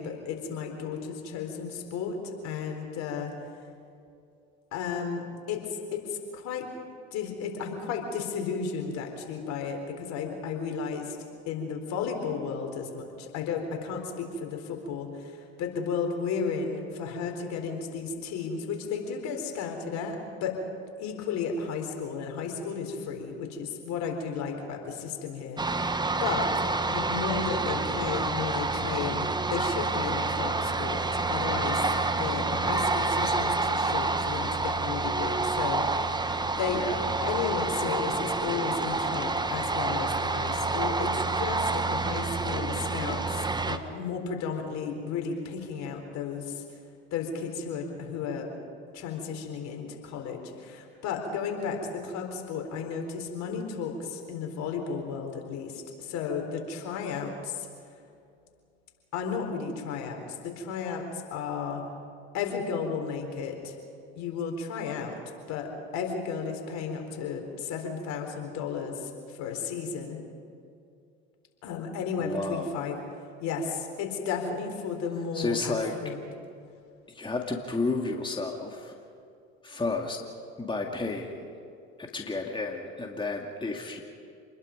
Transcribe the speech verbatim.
But it's my daughter's chosen sport, and uh, um, it's it's quite it, I'm quite disillusioned actually by it, because I, I realised in the volleyball world as much. I don't I can't speak for the football, but the world we're in, for her to get into these teams, which they do get scouted at, but equally at high school, and high school is free, which is what I do like about the system here. But the more that they play, the more they train, they should be in a club sport. Otherwise, the aspects are just too short for them to get on with it. So they, anyone serious is always in club as well as high school. It's just at the high school scouts, more predominantly, really picking out those those kids who are who are transitioning into college. But going back to the club sport, I noticed money talks in the volleyball world, at least. So the tryouts are not really tryouts. The tryouts are, every girl will make it. You will try out, but every girl is paying up to seven thousand dollars for a season. Um, anywhere between five. Yes, it's definitely for the more... So it's like, you have to prove yourself first by paying to get in, and then if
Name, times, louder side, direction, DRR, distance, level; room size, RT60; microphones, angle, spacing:
voice 1, 0.0-3.3 4.7-6.7 7.1-11.2 11.5-20.6 21.0-31.8 32.1-36.2 36.6-46.6 47.1-48.5 48.9-57.7 59.1-61.8 62.3-63.7 64.2-65.2 65.5-70.2 71.6-73.0 73.4-75.8 76.0-76.2, left 6 dB, 60° left, 3 dB, 4.3 m, -33 dB
sound 1, 25.6-43.8, right 3 dB, 15° right, 1.3 m, -28 dB
voice 2, 72.2-72.8 75.3-75.9 77.1-78.9 79.6-80.2 80.6-81.4 82.0-84.0, left 3 dB, 15° left, 1 dB, 2.5 m, -31 dB
28.0 x 21.0 x 5.3 m, 2.5 s
hypercardioid pair, 70°, 31 cm